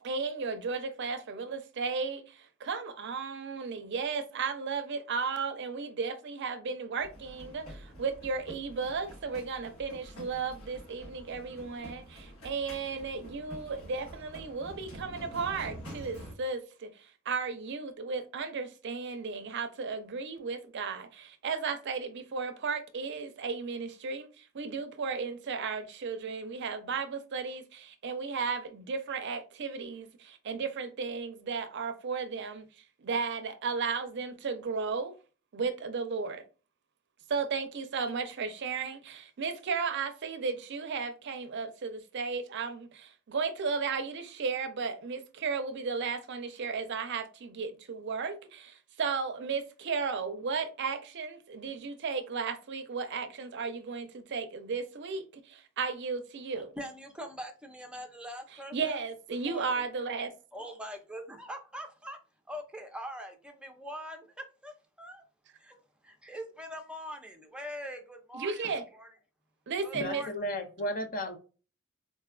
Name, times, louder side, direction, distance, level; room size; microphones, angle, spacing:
voice 1, 0.0-32.7 33.0-35.2 35.5-36.5 37.3-56.7 58.7-60.3 68.3-68.8 69.7-70.2, right 5 dB, 55° right, 0.5 m, -34 dB
sound 1, 7.0-16.3, equal, 90° left, 1.6 m, -47 dB
voice 2, 56.8-59.0 59.4-59.9 60.5-62.2 62.5-64.3 64.6-65.2 65.6-69.1 69.8-70.3, equal, 5° right, 0.5 m, -43 dB
voice 3, 69.9-71.4, left 1 dB, 40° left, 0.5 m, -34 dB
4.2 x 2.2 x 2.2 m
head